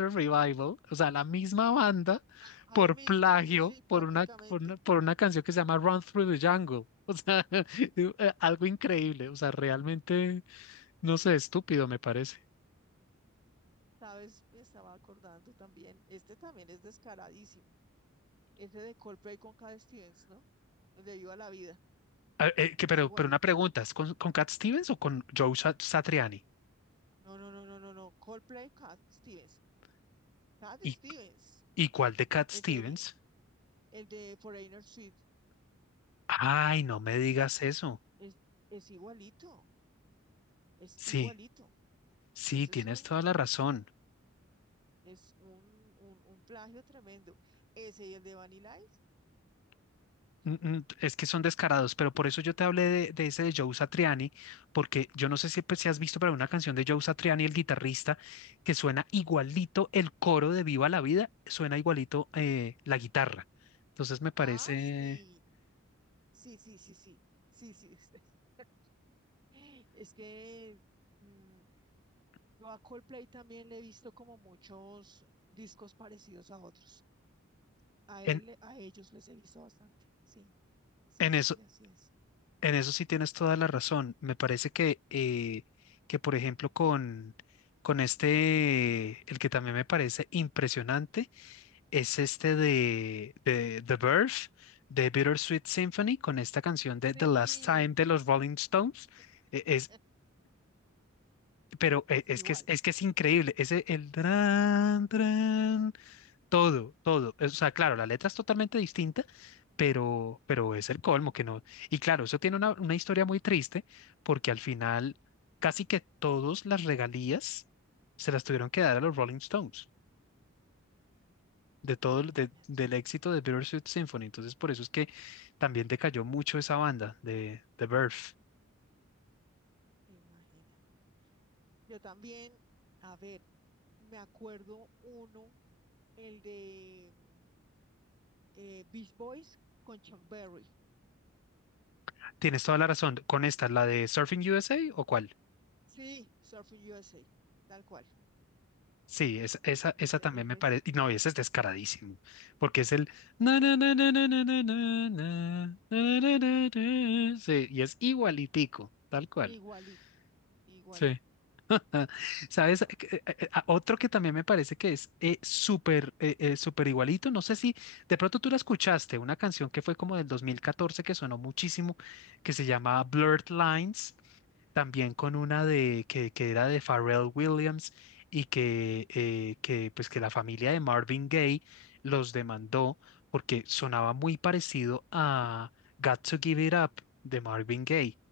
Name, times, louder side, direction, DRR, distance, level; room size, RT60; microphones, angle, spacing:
voice 1, 0.0-2.2 2.7-12.4 22.4-26.4 30.8-30.9 31.8-33.1 36.3-38.0 41.0-41.3 42.4-43.8 50.4-63.4 64.0-65.2 78.3-78.4 81.2-81.6 82.6-85.6 86.1-87.3 87.8-91.6 91.9-94.5 94.9-99.3 99.5-99.9 101.8-106.2 106.5-115.1 115.6-117.6 118.2-119.8 121.8-128.3 142.2-145.3 149.1-159.5 161.0-161.2 161.7-174.1 174.8-182.9 183.3-185.7 186.0-186.9 187.2-188.1, left 8 dB, 85° left, 0.4 m, -30 dB
voice 2, 2.4-4.7 14.0-17.7 18.6-20.4 21.0-21.8 23.0-23.5 27.2-29.6 30.6-31.6 32.5-33.1 33.9-35.1 37.3-37.5 38.2-38.3 38.7-39.7 40.8-41.7 42.5-43.3 45.0-48.9 50.5-50.6 64.4-65.4 66.3-67.2 67.5-68.2 69.5-70.8 71.2-71.6 72.6-77.0 78.1-79.9 80.3-80.5 81.1-82.1 97.1-97.9 99.9-100.0 102.1-102.7 122.0-122.6 130.1-130.8 131.9-132.6 133.0-133.4 134.0-135.5 136.2-137.4 138.5-139.6 139.8-140.7 145.9-147.3 147.7-148.1 150.0-150.6 159.4-160.0 160.7-161.1 162.6-162.7, right 2 dB, 20° right, 2.5 m, -52 dB
open air
head